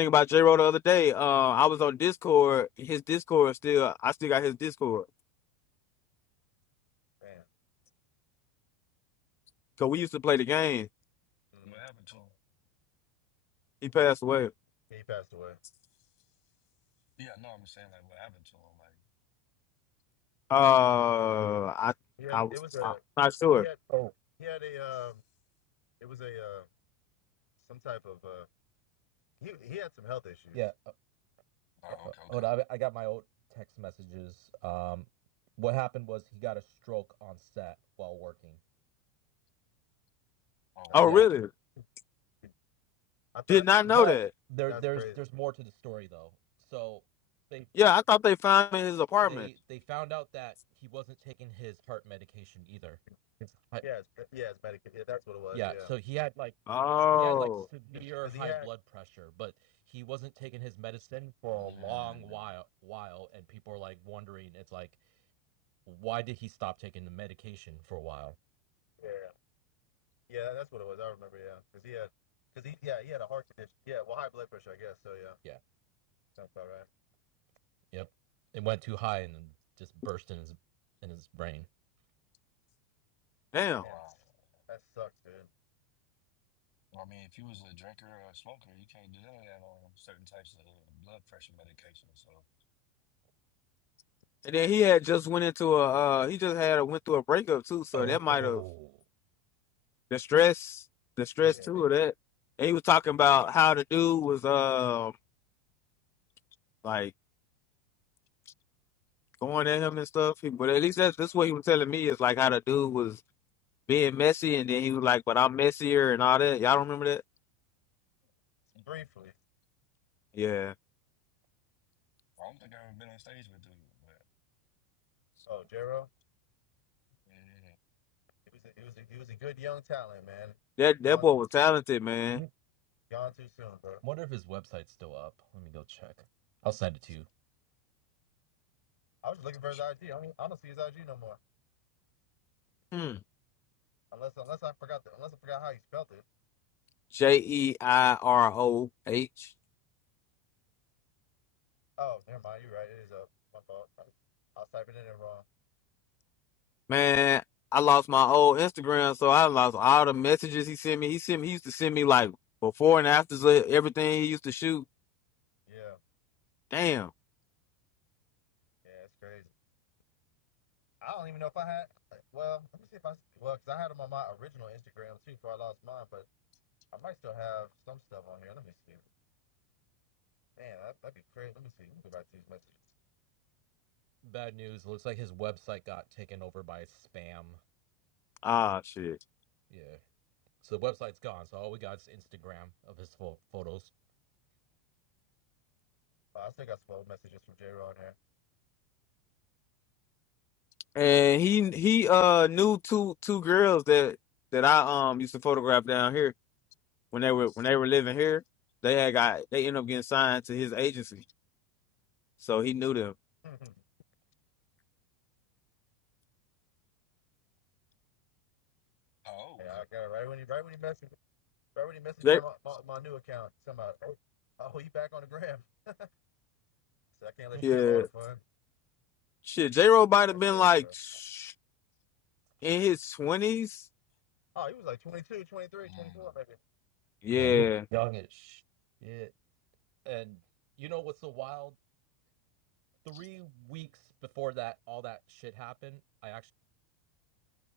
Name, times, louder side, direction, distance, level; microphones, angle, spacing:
voice 1, 0.0-5.0 9.8-10.9 13.8-14.5 20.5-21.9 22.3-22.5 22.8-23.6 40.9-41.5 43.5-44.3 47.7-49.5 56.7-57.6 83.5-83.8 94.4-98.6 100.1-100.8 101.2-102.1 102.6-105.1 106.8-107.1 109.4-113.2 113.9-117.2 120.4-120.7 130.8-132.4 142.9-143.2 147.1-149.5 156.9-157.4 157.7-162.3 162.6-164.8 166.7-167.1 188.4-189.2 200.9-204.2 204.5-206.3 207.1-208.4 208.8-211.1 212.5-213.1 222.2-222.4 227.6-228.1 229.5-231.5 232.6-233.8 237.2-237.8, left 10 dB, 30° left, 0.9 m, -25 dB
voice 2, 11.6-12.4 16.0-16.3 17.2-19.0 31.8-32.5 40.7-41.1 61.6-62.4 83.7-84.6 86.9-92.4 103.0-103.6 118.2-118.3 118.7-119.1 122.4-124.2 127.3-127.8 139.7-139.9 207.5-207.6 211.2-211.3 219.2-219.8 235.8-236.3, left 30 dB, 65° left, 7.7 m, -52 dB
voice 3, 14.9-15.6 22.2-23.0 23.5-23.8 24.4-25.2 26.0-26.7 27.6-28.5 29.4-30.6 41.1-41.2 42.4-42.5 43.3-43.6 44.7-45.2 53.1-53.2 53.8-55.9 57.9-58.7 69.0-69.3 70.3-72.1 72.5-75.4 76.4-76.9 83.8-84.0 84.7-85.5 101.4-101.9 118.9-119.3 125.5-126.1 128.5-130.6 131.1-131.4 133.1-134.0 139.2-141.4 144.1-146.2 152.0-153.3 153.5-154.1 154.6-155.4 165.7-166.0 168.8-169.5 171.0-176.2 176.9-179.0 180.6-182.6 196.3-198.1 213.4-213.7 219.6-221.0 221.8-224.2 224.6-226.1 227.2-228.4 230.5-230.9 234.5-236.6, left 12 dB, 85° left, 4.6 m, -41 dB
voice 4, 32.0-33.2 33.5-35.0 35.6-38.6 41.0-41.2 43.9-44.2 44.5-46.3 46.7-47.0 47.5-47.7 49.3-53.0 53.4-53.8 55.5-56.5 57.2-64.9 65.9-68.3 75.4-75.6 77.9-78.1 78.5-80.6 81.0-81.7 97.9-99.0 132.3-132.5 134.0-136.1 136.6-137.3 184.2-187.6 189.7-190.0 190.6-193.9 227.5-227.6 237.3-238.6 239.0-239.3 240.0-240.4 240.8-241.7 243.0-246.5, right 29 dB, 65° right, 4.5 m, -38 dB
supercardioid pair, 115°, 8 cm